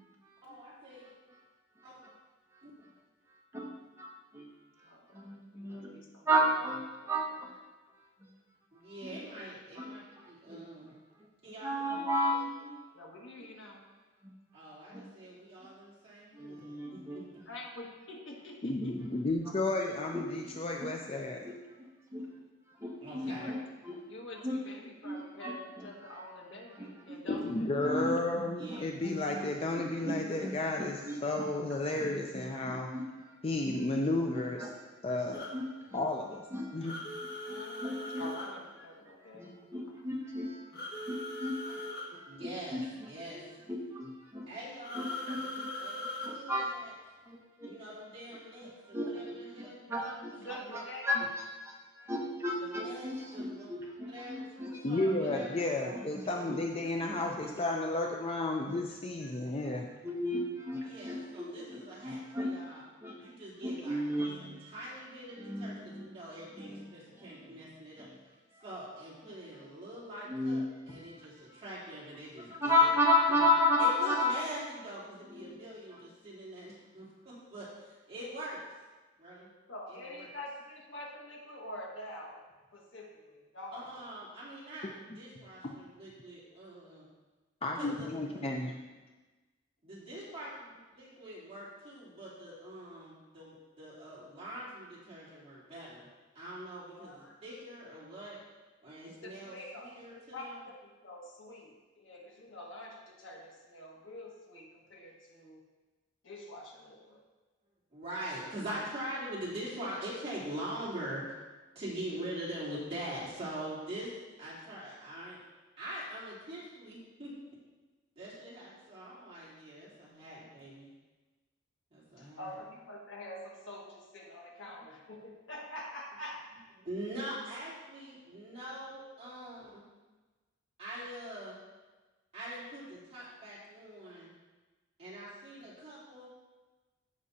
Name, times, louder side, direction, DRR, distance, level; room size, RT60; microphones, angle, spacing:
voice 1, 0.4-1.1 1.8-1.9 2.6-2.7 8.7-10.9 11.4-11.9 14.5-17.2 23.0-23.5 28.6-28.9 42.3-43.4 44.5-46.9 47.6-50.7 52.6-53.7 54.1-55.8 60.8-62.8 63.2-68.1 68.6-72.9 73.3-73.5 73.8-78.6 79.2-79.5 79.9-80.3 83.7-87.1 87.8-88.4 89.8-96.1 96.3-98.4 98.8-100.6 107.9-111.2 111.7-115.4 115.8-117.3 118.1-120.9 121.9-122.5 126.8-129.8 130.8-131.6 132.3-134.3 135.0-136.3, right 1 dB, 30° right, -8 dB, 3.1 m, -44 dB
voice 2, 3.5-4.1 4.3-4.5 5.1-5.9 6.3-7.5 9.0-9.1 9.8-9.9 10.5-10.6 11.6-12.8 14.9-15.0 16.3-17.2 18.8-18.9 19.8-19.9 20.1-20.2 21.4-21.5 22.1-22.3 22.8-23.6 23.8-23.9 24.4-24.6 25.0-25.5 27.1-27.2 27.8-28.8 29.0-29.5 30.0-30.1 30.4-30.5 30.8-31.1 32.0-32.1 32.6-33.1 33.6-33.7 34.3-34.7 35.5-35.6 35.9-36.0 36.5-36.7 37.5-38.2 39.3-40.6 41.1-41.8 42.1-42.8 43.7-44.4 45.0-45.6 46.5-46.7 47.3-47.7 48.9-50.3 51.0-51.2 51.6-55.4 56.5-56.6 57.1-57.5 58.7-58.8 60.0-62.5 63.0-63.1 63.6-64.6 65.4-66.1 66.6-66.9 68.0-68.1 70.3-70.6 72.6-74.3 75.3-75.5, left 1 dB, 15° right, -4 dB, 1.4 m, -33 dB
voice 3, 4.8-6.5 7.0-7.4 12.9-13.8 17.5-18.9 23.1-23.6 24.0-28.1 37.4-39.6 50.0-51.1 55.8-56.0 79.7-82.5 82.7-84.0 97.0-97.4 99.0-105.6 106.2-107.2 122.2-126.5, left 1 dB, 85° left, -1 dB, 1.6 m, -47 dB
voice 4, 18.6-21.4 27.3-32.9 33.4-34.7 35.0-35.5 35.9-36.4 36.7-36.9 54.8-59.9 84.8-84.9 87.6-88.8, left 2 dB, 30° left, 1 dB, 0.5 m, -33 dB
sound 1, 35.3-35.5 36.8-38.5 40.7-42.1 44.8-46.4, left 1 dB, 55° left, 1.6 m, -40 dB
14.0 x 6.2 x 2.8 m, 1.2 s
head